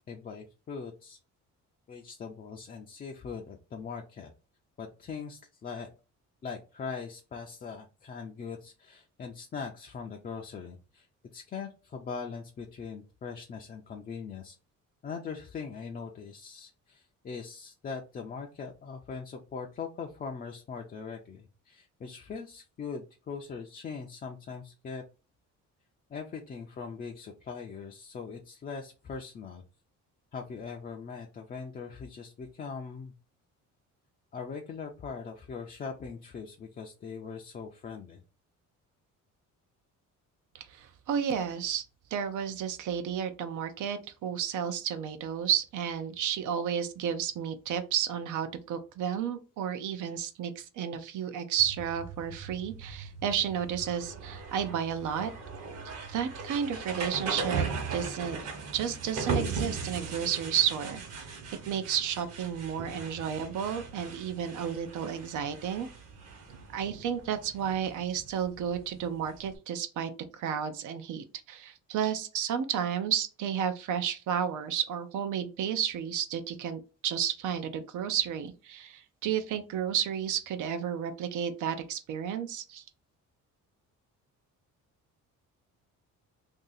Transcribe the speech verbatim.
I buy fruits, vegetables, and seafood at the market, but things like like rice, pasta, canned goods, and snacks from the grocery. It's kind of a balance between freshness and convenience. Another thing I notice is that the market often support local farmers more directly, which feels good. Grocery chains sometimes get everything from big suppliers, so it's less personal. Have you ever met a vendor who just become a regular part of your shopping trips because they were so friendly? Oh, yes. There was this lady at the market who sells tomatoes, and she always gives me tips on how to cook them or even sneaks in a few extra for free if she notices I buy a lot. That kind of relationship doesn't just doesn't exist in a grocery store. It makes shopping more enjoyable and even a little exciting. I think that's why I still go to the market despite the crowds and heat. Plus, sometimes they have fresh flowers or homemade pastries that you can just find at a grocery. Do you think groceries could ever replicate that experience?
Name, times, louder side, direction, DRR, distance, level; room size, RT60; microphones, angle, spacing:
voice 1, 0.1-1.2 1.9-4.3 4.8-5.9 6.4-11.1 11.3-14.6 15.0-25.0 26.1-29.6 30.3-33.1 34.3-38.2, left 5 dB, 30° left, 1 dB, 0.4 m, -41 dB
voice 2, 40.5-41.8 42.1-55.3 56.1-58.4 58.7-61.3 61.7-65.9 66.7-82.8, right 8 dB, 75° right, 8 dB, 0.6 m, -32 dB
sound 1, 51.6-69.5, right 4 dB, 55° right, 1.0 m, -38 dB
2.7 x 2.7 x 3.9 m, 0.33 s
cardioid pair, 140°, 31 cm